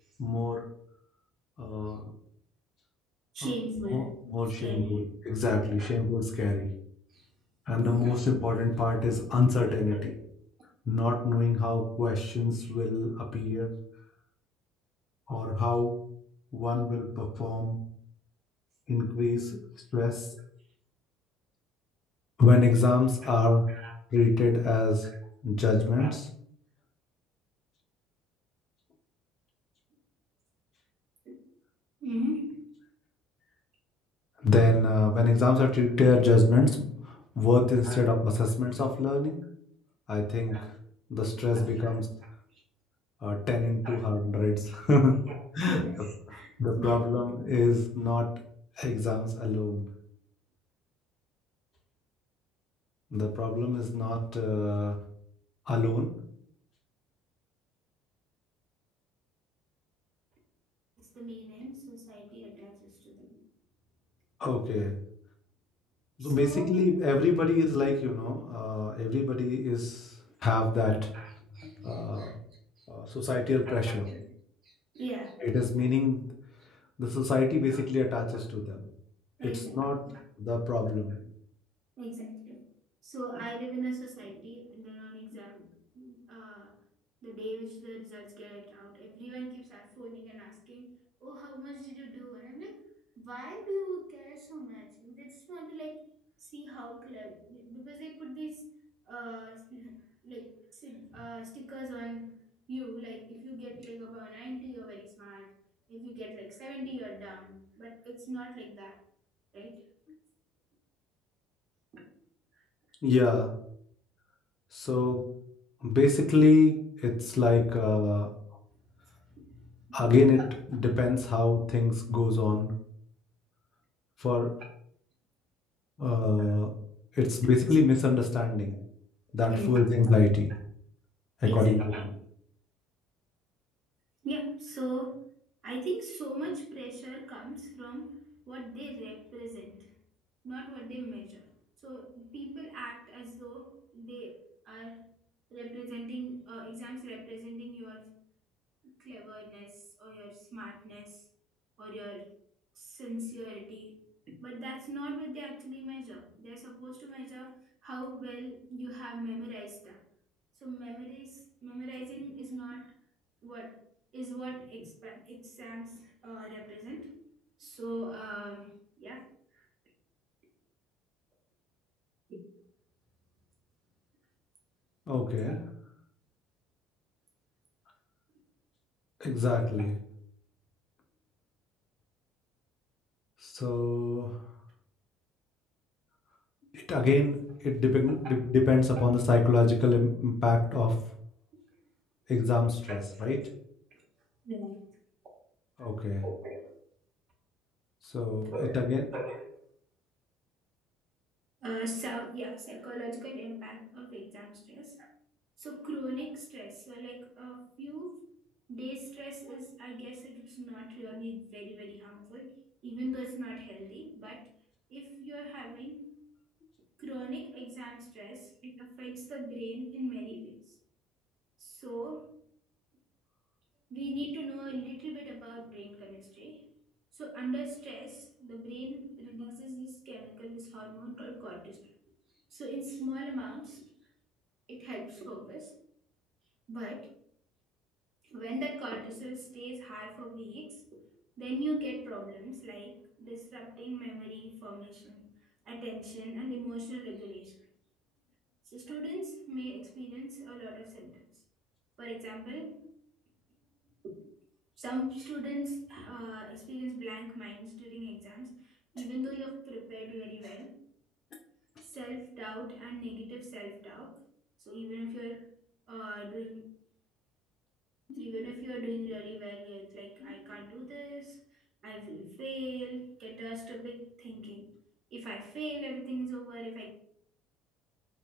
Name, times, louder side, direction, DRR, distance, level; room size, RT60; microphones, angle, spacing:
voice 1, 0.2-0.7 1.6-2.0 3.9-6.7 7.7-10.1 10.9-13.8 15.3-16.0 16.5-17.8 18.9-19.6 19.9-20.3 22.4-23.7 24.1-25.1 25.4-26.2 34.4-39.4 40.1-40.6 41.1-42.1 43.2-45.2 45.5-45.8 46.6-48.3 48.8-49.8 53.1-55.0 55.7-56.1 64.4-64.9 66.2-71.1 71.8-72.4 72.9-74.1 75.4-76.2 77.0-78.8 79.7-80.0 80.4-81.2 113.0-113.5 114.7-115.3 115.8-118.3 119.9-120.4 120.7-122.7 124.2-124.5 126.0-126.7 127.1-128.7 129.3-130.5 131.4-131.8 175.1-175.6 179.2-179.9 183.4-184.4 186.7-191.0 192.3-193.4 195.8-196.2 198.0-199.0 268.1-268.3 270.2-270.4, left 3 dB, 40° left, 2 dB, 0.5 m, -26 dB
voice 2, 3.3-4.1 4.6-5.0 5.8-5.9 7.1-7.3 8.0-8.2 9.9-10.3 12.6-12.7 23.2-23.3 23.7-23.9 26.0-26.1 31.2-31.4 32.0-32.6 36.0-36.2 37.8-38.0 40.5-40.6 41.5-41.9 42.5-42.6 43.8-44.0 44.7-44.8 45.3-47.4 61.0-63.4 66.2-66.8 70.8-72.4 72.8-73.2 73.7-74.3 74.6-75.4 75.8-75.9 77.7-77.8 79.4-80.2 82.0-82.7 83.0-86.8 87.2-92.8 93.2-96.0 96.4-98.7 99.1-102.4 102.7-105.5 105.9-109.0 109.5-109.8 119.3-119.7 120.3-120.4 126.4-126.5 129.5-129.8 131.4-132.1 134.2-135.2 135.6-139.9 140.4-141.5 141.8-144.4 144.6-145.0 145.5-148.1 148.8-151.2 151.8-152.3 152.8-154.0 154.4-157.6 157.8-160.0 160.6-162.9 163.4-163.8 164.1-167.1 167.6-169.3 169.5-169.7 172.3-172.4 192.9-193.4 193.9-194.0 194.4-194.8 196.2-196.7 198.5-199.5 201.6-205.1 205.6-208.2 208.7-212.5 212.8-214.5 214.9-216.2 217.0-220.7 221.6-222.3 223.9-226.6 227.2-231.9 232.5-233.9 234.7-235.7 236.7-237.1 238.3-240.8 241.4-245.2 245.7-247.5 248.7-251.3 252.0-252.8 254.0-254.1 254.8-260.8 261.9-264.2 264.7-265.5 265.9-266.6 268.2-271.4 271.8-274.7 275.1-276.9, right 1 dB, 45° right, -1 dB, 0.8 m, -41 dB
2.6 x 2.2 x 2.2 m, 0.63 s
figure-of-eight pair, 55°, 0 cm